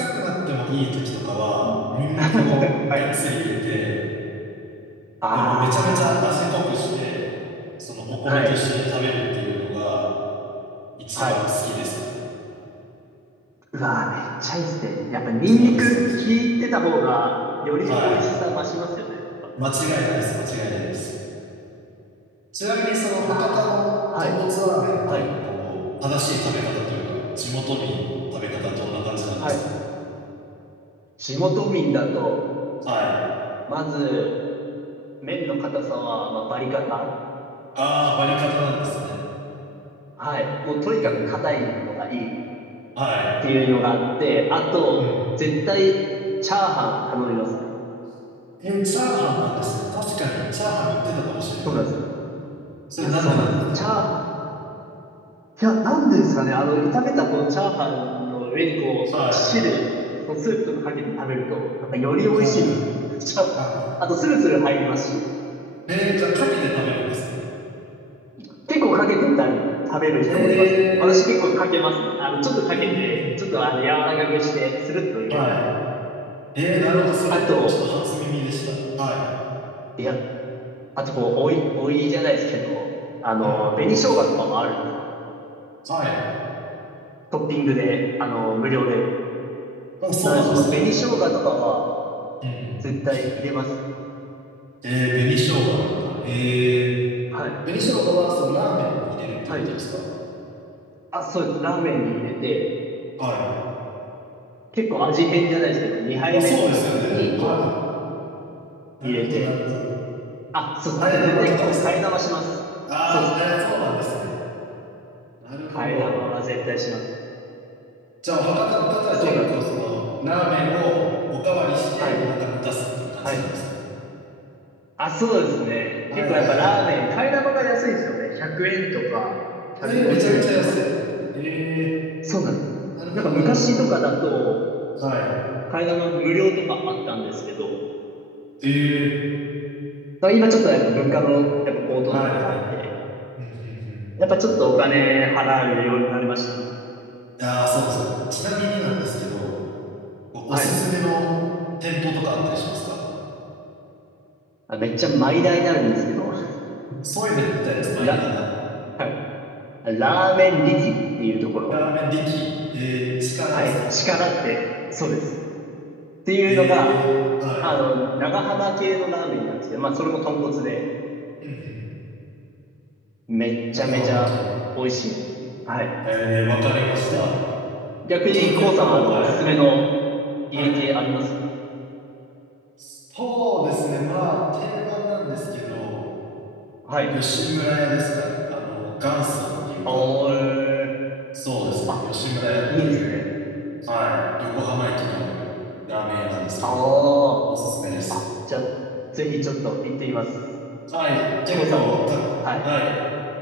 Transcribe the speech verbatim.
くなってもいい時とかは、ニンニクをはい。がっつり入れて、でもめちゃめちゃ味濃くして、そのお米はい。と一緒に食べるっていうのが一はい。番好きですね。うわー、めっちゃいいっすね。やっぱニンニクそうです、そうです。効いてた方が、より美味しはい。さ増しますよね。やっぱ。間違いないです。間違いないです。ちなみにそのう博多のわー、はい。豚骨ラーメンっはい。て、こう、正しい食べ方というか、地元民の食べ方どんな感じなんではい。すか？地元民だと、はい。まず、麺の硬さは、まあ、バリ硬。ああ、バリカタなんですね。はい。もうとにかく硬いのがいいっはい。ていうのがあって、あと、うん。絶対、チャーハン頼みますね。え、チャーハンなんですね。確かに、チャーハン言ってたかもしれない。そうなんですよ。いや、それなんでそうなんですよ。なんですか？チャー、いや、なんでですかね。あの、炒めたこのチャーハンの上にこう、は汁、そのスープとかかけて食べると、なんかより美い。味しいんですよ。はい。ちゃあ、あと、スルスル入りますし、えー、じゃあかけて食べるんですね。結構かけてた食べる人もいますね。私結構かけますね。あの、ちょっとかけて、ちょっとあの、柔らかくして、スルッと入れる。はい。えー、なるほど。それ、ちょっあと、と初耳でした。はい。いや、あとこう、おい、おいじゃないですけど、あの、は紅生姜とかもあるんですよ。い。はい。トッピングで、あの、無料で。あ、そうなので、そのなんですね。紅生姜とかは、うん。絶対入れます。えー、紅生姜なんだ。えー、はい。紅生姜はそのラーメンに入れるってはい。ことですか？あ、そうです。ラーメンに入れて、はい。結構味変じゃないですけど、2杯まあ、そうで目とかのすよね。時に、こはう、い。なるほど、な入れて、るほど。あ、そうです。あれで、絶対こう、替え玉します。そうでああ、す。えーそうなんですね。なるほ替え玉ど。は絶対します。じゃあ、博多の方はそうなんです。結構その、ラーメンをおかわりしてはい。お腹満たすっていう感はい。じなんですか？あ、そうですね。はいはい結構やっぱラーメン、は替え玉が安いんですよね。ひゃくえんとか、い。えー、めちゃ150めちゃ円とか。安い。えそうなんです。ー、なるなんかほど、なるほど。昔とかだと、はい。替え玉無料とかあったんですけど、えー、まあ今ちょっとやっぱ物価のやっぱ高騰とかもあっはいはい。て、うんうんうん。やっぱちょっとお金払うようになりましたね。ああ、そうですよね。ちなみになんですけど、おおはい。すすめの店舗とかあったりしますか？あ、めっちゃマイナーになるんですけど、そういうの言ったやつ、マイラ、ナーな。はい。ラーメン力っていうところ。ラーメン力、えー、力はい。ですか？力って、そうです。っていうのが、えー、はい。あの、長浜系のラーメンなんですけど、まあ、それも豚骨で、うんうん。めっちゃ長めちゃ浜県。美味しいです。はい。えー、わかりました。逆に、ちょっと結こうさんは、あ構、の、おすすめはのい。はい。家系あります？そうですね、まあ、定番なんですけど、はい。吉村屋ですかね。あの、元祖っていうか、おー、そうですね、あ、吉村屋っいいていう、ですね。はい、横浜駅にあるラーメン屋なんですけど、あおすすめであ。あ、す。じゃあ、ぜひちょっと行ってみます。はい、こうさん結構、も、はい。た、はい。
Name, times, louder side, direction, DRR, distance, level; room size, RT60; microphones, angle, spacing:
voice 1, 0.0-4.0 5.3-7.3 7.8-10.1 11.1-12.2 15.6-16.0 17.9-18.2 19.6-21.1 22.5-23.9 24.2-25.8 26.0-29.5 32.8-33.1 37.7-39.2 41.0-41.1 43.0-43.3 45.0-45.1 48.6-51.8 52.9-53.8 59.1-59.4 62.4-62.5 63.6-63.7 65.9-67.4 70.3-71.2 72.7-73.3 75.3-75.6 76.5-77.4 77.7-79.2 83.4-83.6 85.8-86.2 90.0-90.8 92.4-92.8 94.8-96.9 97.6-100.0 103.2-103.4 106.3-107.7 109.0-109.8 111.0-111.9 112.9-114.3 115.4-116.1 118.2-121.0 121.3-123.7 126.1-126.7 129.8-130.9 131.3-131.9 132.9-133.8 135.0-135.3 138.6-139.1 142.1-142.6 143.4-144.1 147.4-149.5 150.3-151.3 151.8-153.0 157.0-158.4 161.7-162.4 162.7-163.9 166.5-167.0 167.4-167.7 171.4-171.8 173.7-174.5 176.0-177.3 178.3-179.4 180.5-180.7 182.8-186.0 187.1-190.1 191.3-193.1 193.8-195.4 195.9-196.7 197.5-198.2 200.9-202.2 202.6-202.9, equal, 35° right, -6 dB, 3.3 m, -23 dB
voice 2, 1.6-3.0 5.2-6.1 8.3-8.6 11.2-11.4 13.7-17.4 17.6-19.6 23.2-23.8 24.1-24.4 25.1-25.3 29.4-29.6 31.2-32.4 33.7-34.4 35.2-37.1 40.2-42.3 43.4-45.1 45.4-46.0 46.4-47.5 51.6-52.0 53.0-54.2 55.6-59.9 60.3-62.7 63.2-63.6 64.0-65.3 68.4-69.6 69.9-70.7 71.0-75.6 77.3-77.7 80.0-80.2 81.0-82.9 83.2-84.9 87.3-89.1 90.2-91.9 92.8-93.7 97.3-97.6 99.5-99.7 101.1-102.6 104.7-106.6 107.1-107.6 109.0-109.5 110.5-112.5 113.1-113.2 115.7-117.0 119.2-119.5 122.0-122.2 123.2-123.4 125.0-129.4 129.8-130.5 132.3-132.6 133.1-134.6 135.7-137.8 140.2-142.9 144.2-146.7 150.5-150.8 154.7-156.5 158.0-158.2 159.0-159.1 159.8-161.8 163.5-164.6 164.9-165.2 166.3-167.0 167.6-170.8 173.3-174.3 174.8-175.2 175.7-175.9 178.0-179.9 180.5-181.2 186.9-187.1 189.9-190.9 191.9-192.0 192.7-193.2 196.6-197.4 198.1-198.7 199.1-200.3 201.5-202.0 202.4-202.7, right 1 dB, 15° right, 0 dB, 1.9 m, -21 dB
17.5 x 17.5 x 3.9 m, 2.9 s
head